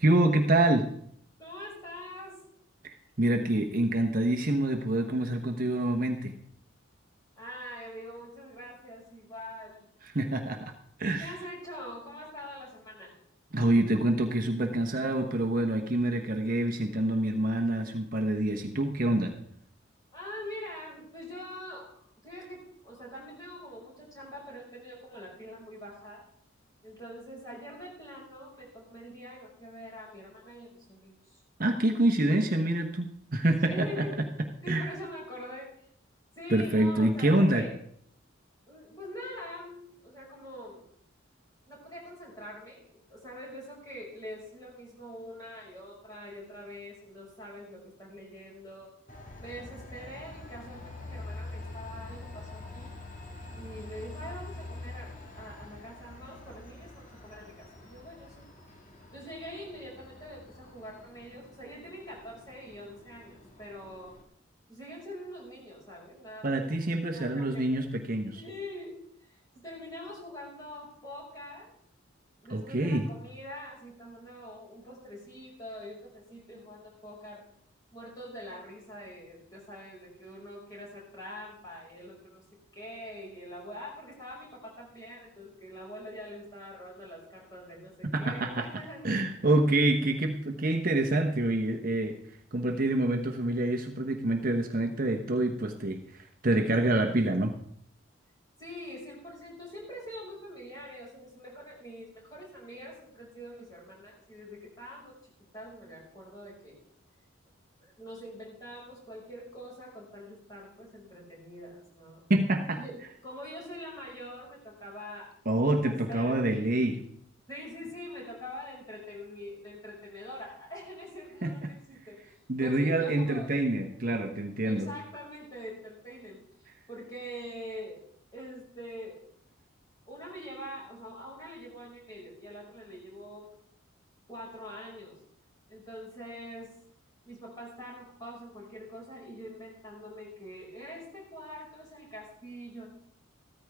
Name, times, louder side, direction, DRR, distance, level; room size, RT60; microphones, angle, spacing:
voice 1, 0.0-0.9 2.8-6.3 10.0-10.7 11.0-11.4 13.5-19.3 31.6-34.1 34.7-34.9 36.5-37.6 66.4-68.4 72.5-73.1 88.1-88.7 89.0-92.2 92.5-97.5 112.3-112.8 115.5-117.0 121.4-121.5 122.5-124.9, right 1 dB, 45° right, 4 dB, 1.0 m, -27 dB
voice 2, 1.4-2.4 7.4-9.9 11.1-13.2 20.1-26.2 26.8-31.4 33.6-34.2 34.6-35.9 36.4-37.7 38.7-40.8 41.7-48.9 49.4-52.9 53.5-58.5 59.1-64.2 64.7-66.8 67.2-67.8 68.3-71.7 72.4-77.4 77.9-82.5 82.7-89.0 98.6-106.8 108.0-112.2 112.8-115.3 115.8-116.5 117.5-122.3 122.6-123.6 124.6-128.0 128.3-129.2 130.1-133.6 134.3-135.2 135.7-136.8 137.2-142.9, equal, 20° left, -4 dB, 5.7 m, -44 dB
Train, 49.1-64.2, left 2 dB, 40° left, 1.8 m, -46 dB
15.0 x 14.0 x 3.5 m, 0.65 s
head